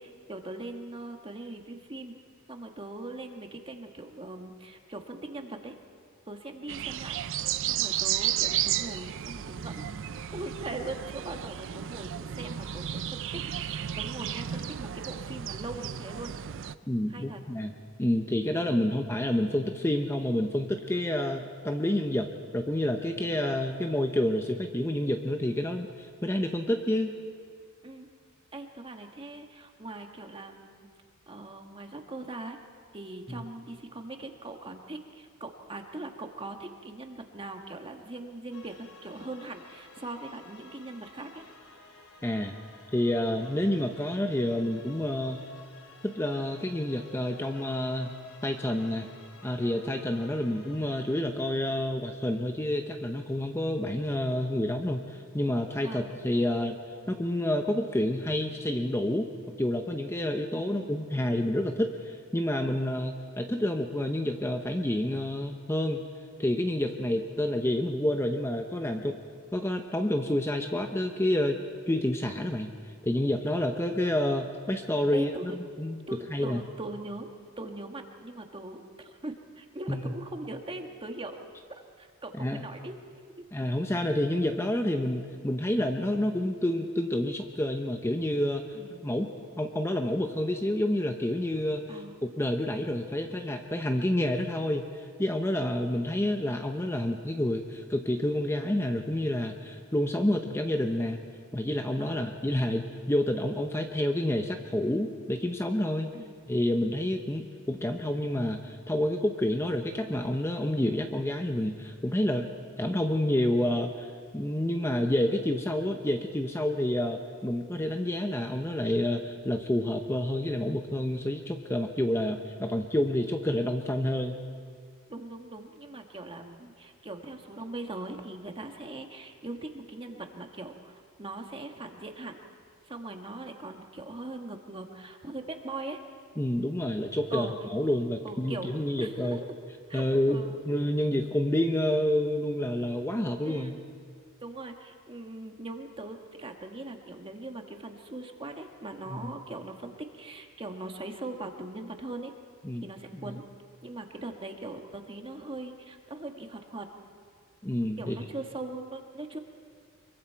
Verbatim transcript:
kiểu tớ lên tớ lên review phim, xong rồi tớ lên mấy cái kênh mà kiểu uh, kiểu phân tích nhân vật ấy, tớ xem đi xem lại, xong rồi tớ kiểu tớ ngồi xong rồi tớ ngẫm, ôi thề luôn, chưa bao giờ mà tớ ngồi tớ xem mà tớ tớ phân tích, tớ ngồi nghe phân tích một cái bộ phim mà lâu như thế luôn. Ừ, hay thật. À. Ừ, thì cái đó là mình không phải là mình phân tích phim không, mà mình phân tích cái uh, tâm lý nhân vật, rồi cũng như là cái cái uh, cái môi trường, rồi sự phát triển của nhân vật nữa, thì cái đó mới đáng được phân tích chứ. Ừ. Ê, tớ bảo này, thế ngoài kiểu là uh, ngoài Joker ra ấy, thì trong đê xê Comics ấy, cậu còn thích cậu à tức là cậu có thích cái nhân vật nào kiểu là riêng riêng biệt không, kiểu hơn hẳn so với cả những cái nhân vật khác ấy? À thì uh, nếu như mà có đó thì uh, mình cũng uh, thích uh, các nhân vật uh, trong uh, Titan nè. À, thì uh, Titan hồi đó là mình cũng uh, chủ yếu là coi uh, hoạt hình thôi, chứ chắc là nó cũng không có bản uh, người đóng đâu. Nhưng mà Titan thì uh, nó cũng uh, có cốt truyện hay, xây dựng đủ, mặc dù là có những cái uh, yếu tố nó cũng hài thì mình rất là thích. Nhưng mà mình uh, lại thích uh, một uh, nhân vật uh, phản diện uh, hơn. Thì cái nhân vật này tên là gì mình quên rồi, nhưng mà có làm cho có có đóng trong Suicide Squad đó, cái uh, Truy Thiện Xã đó bạn. Thì nhân vật đó là có cái uh, backstory nó cũng cực hay nè. Tôi nhớ, tôi nhớ mặt nhưng mà tôi nhưng mà tôi cũng không nhớ tên, tôi hiểu. Cậu không phải nói đi. À không sao đâu, thì nhân vật đó thì mình mình thấy là nó nó cũng tương tương tự như Joker, nhưng mà kiểu như uh, mẫu ông ông đó là mẫu mực hơn tí xíu, giống như là kiểu như uh, cuộc đời đưa đẩy rồi phải phải là phải hành cái nghề đó thôi. Với ông đó là mình thấy là ông đó là một cái người cực kỳ thương con gái nè, rồi cũng như là luôn sống ở tình cảm gia đình nè. Mà chỉ là ông đó là chỉ là vô tình ông ông phải theo cái nghề sát thủ để kiếm sống thôi. Thì mình thấy cũng cũng cảm thông, nhưng mà thông qua cái cốt truyện đó, rồi cái cách mà ông đó ông dìu dắt con gái thì mình cũng thấy là cảm thông hơn nhiều. Nhưng mà về cái chiều sâu á, về cái chiều sâu thì mình có thể đánh giá là ông đó lại là phù hợp hơn với lại mẫu mực hơn so với Joker, mặc dù là mặt bằng chung thì Joker lại đông fan hơn. Đúng đúng đúng, nhưng mà kiểu là kiểu theo số đông bây giờ ấy, thì người ta sẽ yêu thích một cái nhân vật mà kiểu nó sẽ phản diện hẳn, xong rồi nó lại còn kiểu hơi ngược ngược, hơi bad boy ấy. Ừ, đúng rồi, là Joker ờ, hổ luôn, là ờ, kiểu nhân vật uh, uh, nhân vật khùng điên uh, luôn, là là quá hợp luôn rồi. Đúng rồi, ừ, nhóm tớ tất cả tớ nghĩ là kiểu nếu như mà cái phần Suicide Squad ấy mà nó ừ. kiểu nó phân tích, kiểu nó xoáy sâu vào từng nhân vật hơn ấy, ừ. thì nó sẽ cuốn. Nhưng mà cái đợt đấy kiểu tớ thấy nó hơi nó hơi bị hợt hợt, ừ, kiểu thì... nó chưa sâu, nó, nó chưa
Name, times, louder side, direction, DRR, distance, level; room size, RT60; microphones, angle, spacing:
voice 1, 0.0-2.1 2.5-5.7 6.3-7.2 7.7-9.8 10.3-12.1 12.3-13.2 13.5-16.3 17.1-17.4 18.8-19.0 27.8-28.1 28.5-30.9 31.3-32.6 32.9-41.4 55.8-56.1 60.5-61.1 75.1-75.6 76.1-77.3 77.6-81.4 81.7-83.0 83.2-83.3 88.7-89.0 91.9-92.2 102.0-102.3 106.1-106.4 112.3-112.6 125.1-132.4 132.8-136.0 137.3-137.5 138.2-138.7 139.0-139.5 139.9-140.6 143.4-143.8 144.4-152.3 152.8-153.4 153.8-156.9 158.0-159.4, right 2 dB, 25° right, 4 dB, 1.4 m, -41 dB
sound 1, 6.7-16.7, right 11 dB, 60° right, 0.4 m, -33 dB
voice 2, 16.9-27.1 33.3-33.4 42.2-42.5 42.9-45.4 46.0-48.1 48.4-49.1 49.4-56.8 57.1-59.3 59.6-66.1 66.4-69.2 69.5-71.6 71.9-72.7 73.0-75.5 75.8-76.0 76.3-76.6 79.9-80.1 82.4-82.6 83.5-88.8 89.0-89.3 89.6-91.8 92.2-101.2 101.5-106.1 106.5-112.5 112.8-114.1 114.3-124.4 136.4-139.4 139.9-143.8 149.1-149.3 152.6-152.8 153.2-153.3 157.6-158.2, left 1 dB, 10° left, 4 dB, 0.8 m, -29 dB
sound 2, 38.5-51.2, left 3 dB, 90° left, 2.8 m, -54 dB
25.0 x 23.0 x 4.6 m, 2.1 s
head